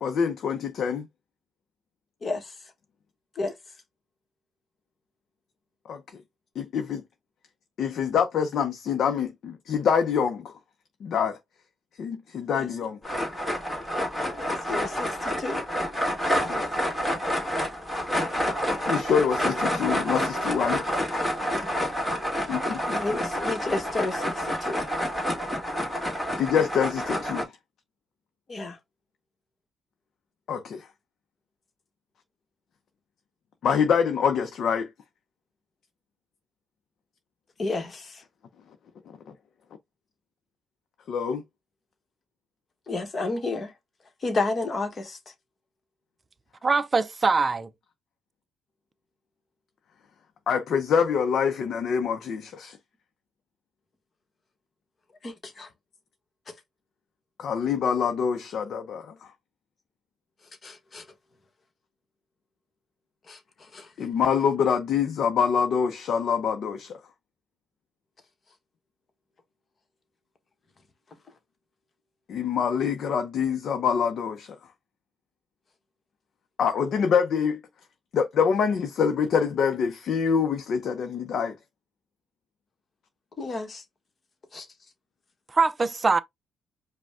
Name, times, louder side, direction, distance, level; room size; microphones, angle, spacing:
voice 1, 0.0-1.1 5.9-6.0 6.6-7.0 7.8-10.5 11.0-11.4 12.0-13.0 16.4-16.7 18.9-20.8 22.5-23.0 26.4-27.5 30.5-30.9 33.6-34.9 39.1-39.2 41.1-41.4 50.5-52.8 57.4-59.3 64.0-67.0 72.3-74.6 76.6-77.6 78.1-81.6, left 7 dB, 55° left, 0.6 m, -25 dB
voice 2, 2.2-2.5 3.4-3.6 12.5-12.7 14.4-15.6 22.9-24.8 28.5-28.8 37.6-38.2 42.9-43.7 44.2-45.2 55.2-55.7 60.6-61.0 63.3-63.4 63.7-63.9 83.4-83.8 84.5-84.7, left 3 dB, 35° left, 1.2 m, -31 dB
sound 1, 13.0-27.4, equal, ahead, 1.9 m, -28 dB
voice 3, 46.6-47.7 85.5-86.2, right 4 dB, 25° right, 0.5 m, -22 dB
5.0 x 2.2 x 3.6 m
cardioid pair, 120°, 0 cm